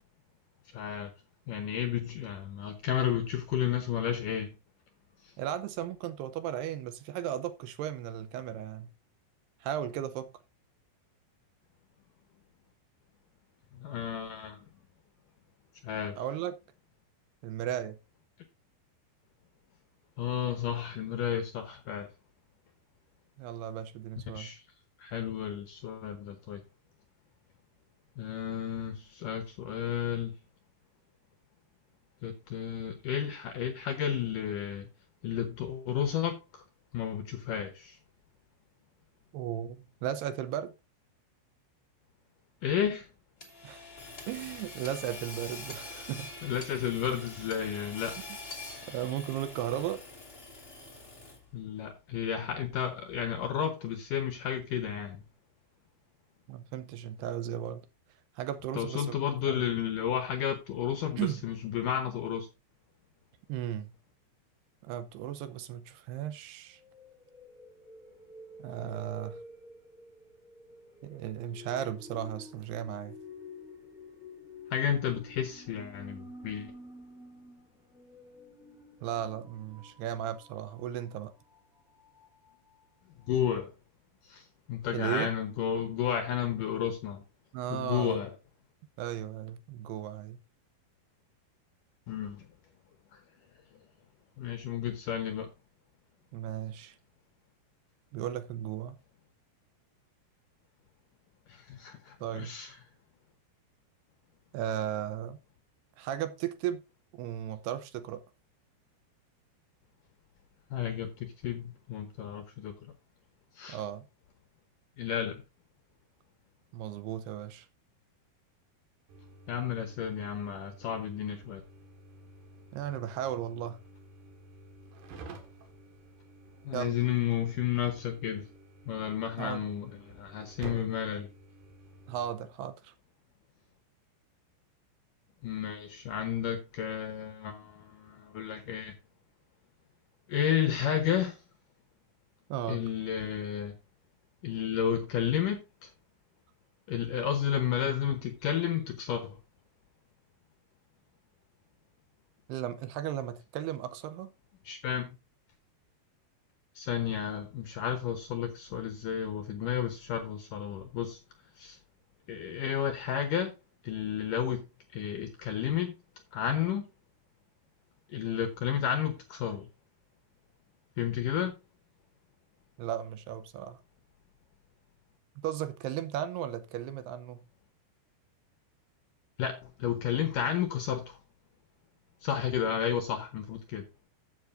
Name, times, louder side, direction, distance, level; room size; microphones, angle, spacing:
voice 1, 0.7-1.1 1.5-4.5 5.2-5.3 13.7-14.6 15.8-16.2 20.2-22.1 24.3-24.6 25.0-26.6 28.2-30.3 32.2-34.9 35.2-36.6 36.9-38.0 42.6-43.1 46.4-48.2 51.5-55.2 58.7-62.5 74.7-76.7 83.2-83.7 84.2-87.2 87.7-88.3 92.1-92.5 93.1-93.2 94.4-95.5 101.5-102.8 110.7-112.9 113.5-113.8 115.0-115.4 119.5-121.6 126.6-128.5 128.9-131.3 135.4-139.0 140.3-141.4 142.7-143.8 144.4-145.9 146.9-149.4 154.6-155.1 156.8-161.2 161.6-161.8 162.3-163.5 163.8-164.6 164.9-165.9 166.3-166.8 168.1-169.7 171.0-171.6 179.4-181.2 182.2-183.8, left 9 dB, 70° left, 2.1 m, -32 dB
voice 2, 5.4-8.9 9.6-10.3 16.2-16.6 17.4-18.0 23.4-24.5 39.3-39.8 40.0-40.7 43.6-43.8 44.3-46.3 48.9-50.0 56.5-57.9 58.4-59.2 59.5-59.6 61.2-61.4 63.5-63.9 64.9-66.8 68.6-69.4 71.0-73.2 79.0-81.3 84.9-85.3 87.5-88.2 89.0-90.4 96.3-97.0 98.1-99.0 102.2-102.5 104.5-105.4 106.0-106.8 107.1-108.2 113.7-114.1 116.7-117.7 122.7-123.8 126.7-127.0 129.4-129.6 132.1-132.9 142.5-142.8 152.5-154.3 172.8-173.8 175.4-177.4, right 11 dB, 80° right, 2.7 m, -35 dB
Hammer / Sawing, 43.4-51.6, left 2 dB, 20° left, 1.9 m, -45 dB
sound 1, 65.5-65.7 66.8-82.8 83.2-83.3 83.5-83.6, left 2 dB, ahead, 1.1 m, -51 dB
sound 2, 119.1-132.3, right 2 dB, 55° right, 2.9 m, -51 dB
14.5 x 7.7 x 2.6 m
omnidirectional pair, 5.0 m